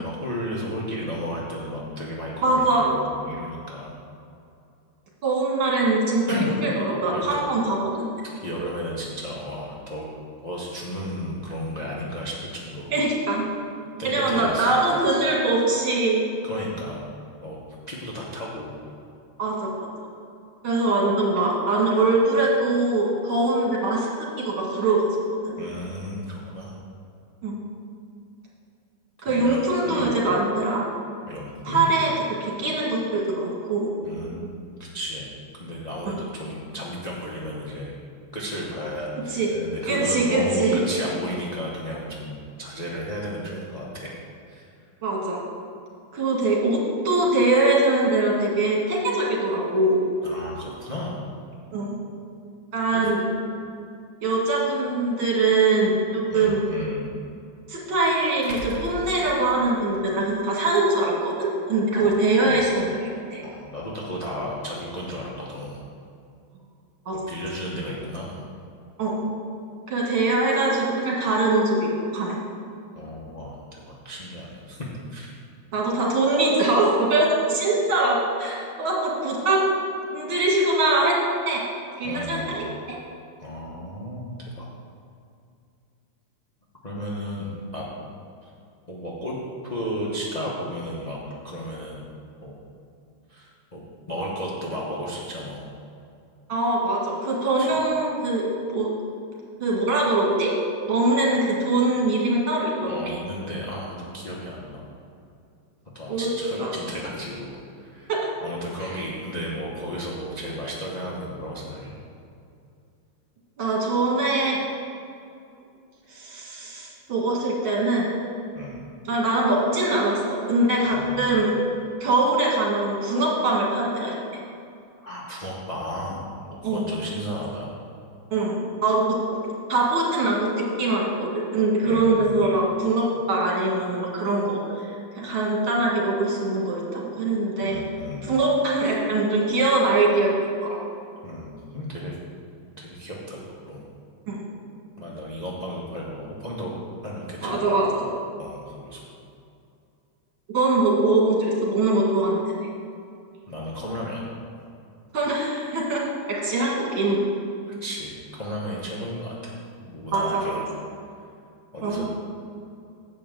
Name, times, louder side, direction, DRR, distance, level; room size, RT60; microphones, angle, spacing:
voice 1, 0.0-3.9 6.3-6.5 7.1-7.4 8.4-10.1 10.4-13.0 14.0-15.1 16.4-17.0 17.4-17.6 17.9-18.7 25.6-26.7 29.3-29.6 29.8-30.1 31.3-31.9 34.0-35.3 35.6-37.9 38.3-44.1 44.5-44.7 50.2-51.2 52.9-53.1 56.3-57.1 61.9-62.1 62.4-62.7 63.4-65.8 67.3-68.4 73.0-75.3 82.0-82.6 83.4-84.7 86.8-88.0 88.9-89.4 89.6-91.2 91.4-92.1 92.4-92.6 93.3-93.8 94.1-95.7 97.6-97.7 102.8-104.9 105.9-107.5 107.8-108.1 108.4-112.0 118.5-118.8 120.8-121.3 125.0-127.7 131.8-132.4 137.6-138.3 141.2-142.2 142.8-143.8 145.0-146.7 147.0-148.1 148.4-149.0 153.5-154.2 157.8-160.6 161.7-162.0, equal, 35° left, -5 dB, 0.6 m, -33 dB
voice 2, 2.4-3.0 5.2-8.1 12.9-13.5 14.0-16.2 19.4-19.7 20.6-24.1 24.4-25.0 25.4-25.6 27.4-27.6 29.2-30.9 31.6-32.1 32.4-33.9 36.1-36.2 39.3-39.5 39.9-40.8 45.0-45.4 46.1-46.8 47.0-50.0 51.7-51.9 52.7-53.2 54.2-56.6 57.7-63.4 67.1-67.2 69.0-69.3 69.9-71.9 72.1-72.4 75.7-79.6 80.1-81.6 82.0-83.0 96.5-98.4 98.7-98.9 99.6-100.5 100.9-103.0 106.1-106.3 106.6-106.7 108.1-108.3 108.8-109.0 113.6-114.6 116.1-118.1 119.0-121.5 122.0-124.4 126.6-126.9 128.3-129.0 129.7-137.8 138.2-140.8 144.3-144.4 147.4-147.8 150.5-152.4 155.1-156.0 156.3-157.2 160.1-160.6 161.8-162.0, right 2 dB, 70° right, -3 dB, 2.6 m, -23 dB
sound 1, 54.6-54.7 57.3-57.4 58.4-60.0, equal, 50° right, 1.7 m, -38 dB
7.6 x 5.3 x 7.4 m, 2.5 s
omnidirectional pair, 2.3 m